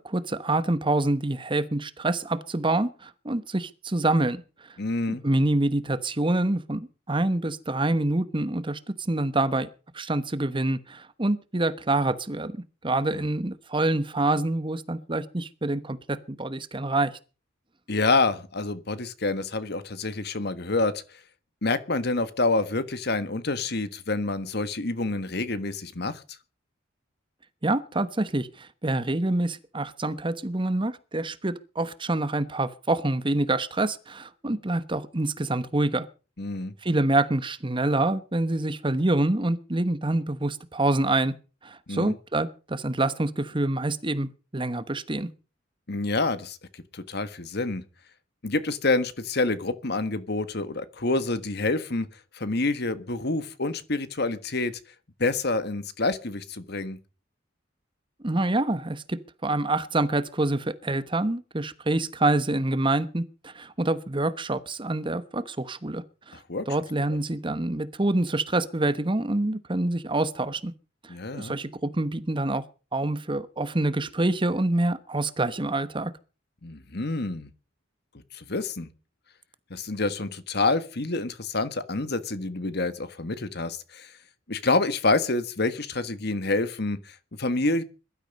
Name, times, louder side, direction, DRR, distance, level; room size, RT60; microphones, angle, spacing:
voice 1, 0.0-4.4 5.1-6.8 7.1-9.7 9.9-12.6 12.8-17.1 27.6-36.1 36.8-41.3 41.6-45.3 58.2-66.4 66.7-70.7 71.0-72.6 72.9-76.1, right 2 dB, 25° right, 14 dB, 1.1 m, -26 dB
voice 2, 4.8-5.2 13.1-13.2 17.9-21.0 21.6-26.2 36.4-36.7 41.9-42.1 45.9-46.6 46.9-47.8 48.4-52.1 52.3-54.7 55.2-57.0 66.5-66.7 67.1-67.2 71.1-71.5 76.6-77.5 78.3-78.9 79.7-84.1 84.5-87.8, left 3 dB, 60° left, 13 dB, 1.5 m, -27 dB
21.5 x 12.5 x 5.4 m, 0.37 s
head